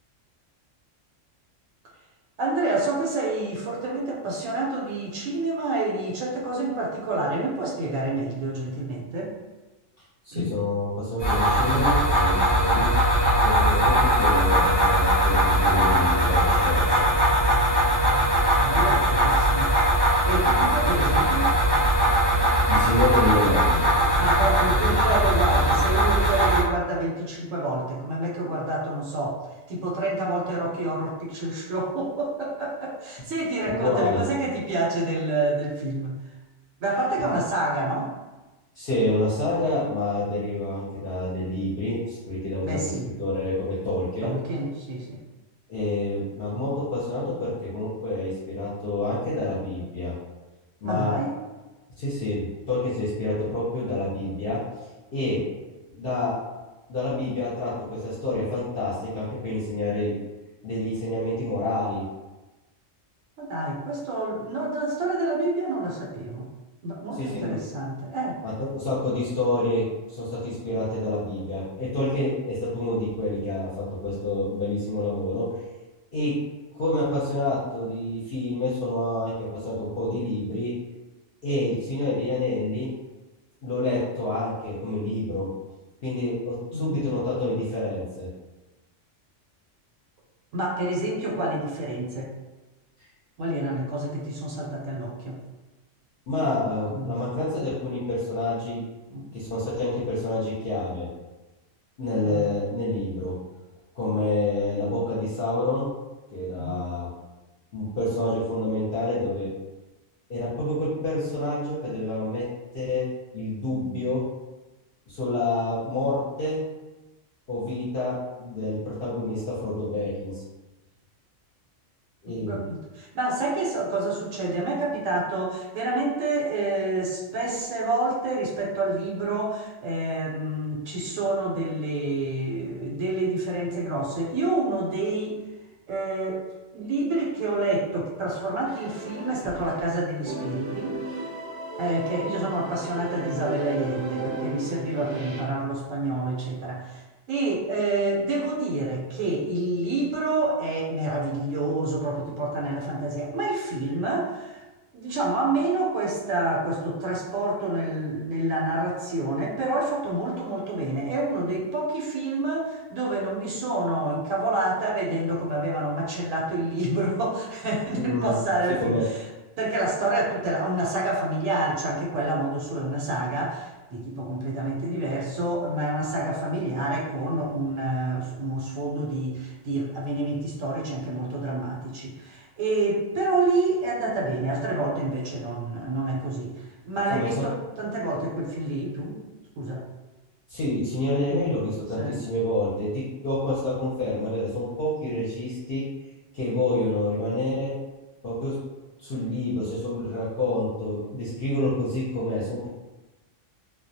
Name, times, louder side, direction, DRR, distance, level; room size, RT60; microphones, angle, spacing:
voice 1, 2.4-9.3 10.3-10.5 18.6-19.7 20.2-21.6 24.2-29.4 29.7-36.2 36.8-38.1 42.6-43.1 44.2-45.2 50.8-51.3 63.4-66.5 66.8-68.4 86.7-87.0 90.5-92.3 93.4-95.4 96.9-97.3 99.1-99.3 102.2-102.4 106.6-106.8 122.3-135.4 135.9-136.5 136.7-141.0 141.8-147.0 147.3-154.6 154.9-169.0 169.6-189.2 189.6-189.8 191.3-191.5 192.0-192.1, right 2 dB, 85° right, -3 dB, 1.0 m, -28 dB
voice 2, 10.2-12.9 13.4-17.1 22.7-23.9 33.7-34.2 37.2-37.4 38.8-44.3 45.7-50.1 50.8-51.1 52.0-54.6 55.1-55.4 55.9-56.4 56.9-60.1 60.6-62.0 67.2-67.6 68.4-75.4 76.1-76.3 76.7-79.3 79.6-80.7 81.4-82.9 83.6-85.5 86.0-88.3 96.3-98.8 99.3-101.1 102.0-103.3 103.9-105.9 106.3-107.1 107.7-109.5 110.3-112.4 112.7-113.0 113.3-114.2 115.1-116.6 117.5-120.4 122.2-122.6 167.9-168.4 168.8-169.0 187.1-187.4 190.5-195.8 196.3-197.7 198.2-198.5 199.0-202.7, left 2 dB, 55° left, -8 dB, 0.7 m, -28 dB
sound 1, 11.2-26.6, equal, 40° left, 0.3 m, -20 dB
sound 2, 138.7-139.9 140.3-145.4, right 2 dB, 55° right, 0.6 m, -34 dB
2.2 x 2.1 x 2.6 m, 1.1 s
omnidirectional pair, 1.3 m